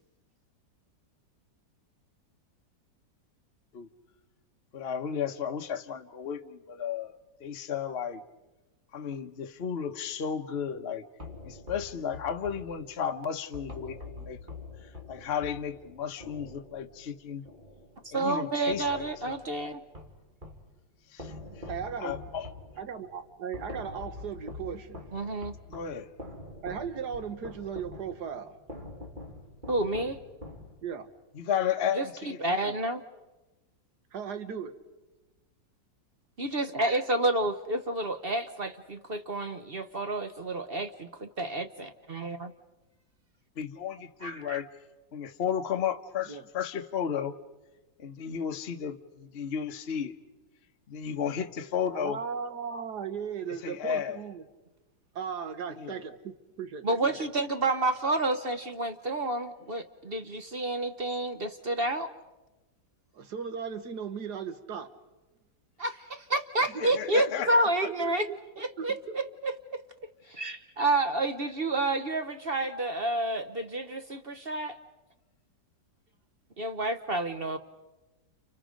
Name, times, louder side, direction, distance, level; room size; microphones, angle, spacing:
voice 1, 4.7-8.2 8.9-11.0 11.4-14.4 14.8-17.4 18.1-19.0 21.1-21.7 22.0-22.5 25.7-26.1 31.3-32.7 43.6-44.7 45.1-47.3 48.0-50.1 50.9-52.2 53.6-54.2 55.8-56.0 66.8-67.6, left 8 dB, 45° left, 1.0 m, -33 dB
sound 1, 11.2-18.3 18.7-20.7 21.2-31.1, left 2 dB, 25° right, 2.7 m, -45 dB
voice 2, 18.0-19.8 25.1-25.5 29.7-30.2 31.9-33.0 36.4-42.5 44.2-44.6 56.8-62.1 65.8-68.3 68.6-69.8 70.3-74.8 76.6-77.6, right 2 dB, 40° right, 0.9 m, -30 dB
voice 3, 21.7-22.2 22.8-25.0 26.6-28.6 30.8-31.1 34.1-34.8 46.3-46.4 51.9-54.4 55.2-57.2 63.1-64.9 66.7-66.8 68.0-68.4 68.8-69.2, right 7 dB, 65° right, 1.8 m, -37 dB
30.0 x 30.0 x 5.1 m
omnidirectional pair, 2.0 m